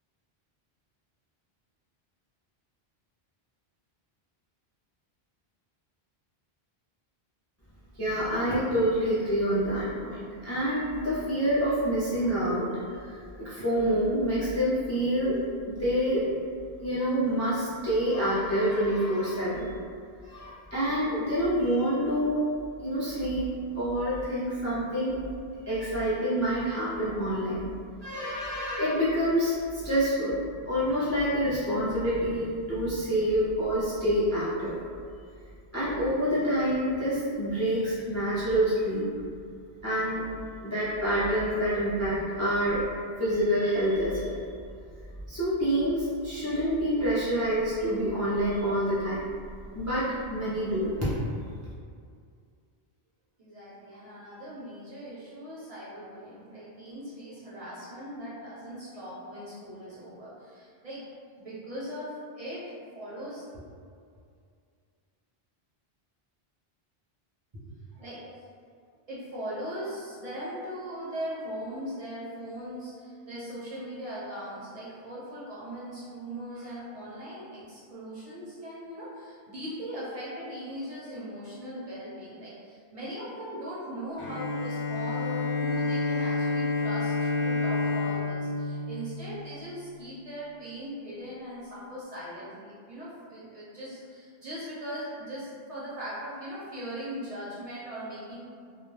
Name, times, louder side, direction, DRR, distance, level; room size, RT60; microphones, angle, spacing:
voice 1, 7.9-12.7 13.0-16.3 16.8-19.7 20.2-22.5 22.8-25.2 25.7-27.7 28.0-30.4 30.7-34.8 35.7-39.1 39.8-40.2 40.6-42.8 43.2-44.5 45.3-49.2 49.7-51.2, equal, 25° left, -11 dB, 0.4 m, -27 dB
voice 2, 53.4-61.0 61.4-62.6 62.9-63.6 67.6-68.4 69.1-98.7, equal, 40° right, -9 dB, 0.7 m, -39 dB
Bowed string instrument, 84.2-89.9, left 3 dB, 70° left, 0.7 m, -29 dB
2.3 x 2.1 x 3.1 m, 2.2 s
omnidirectional pair, 1.0 m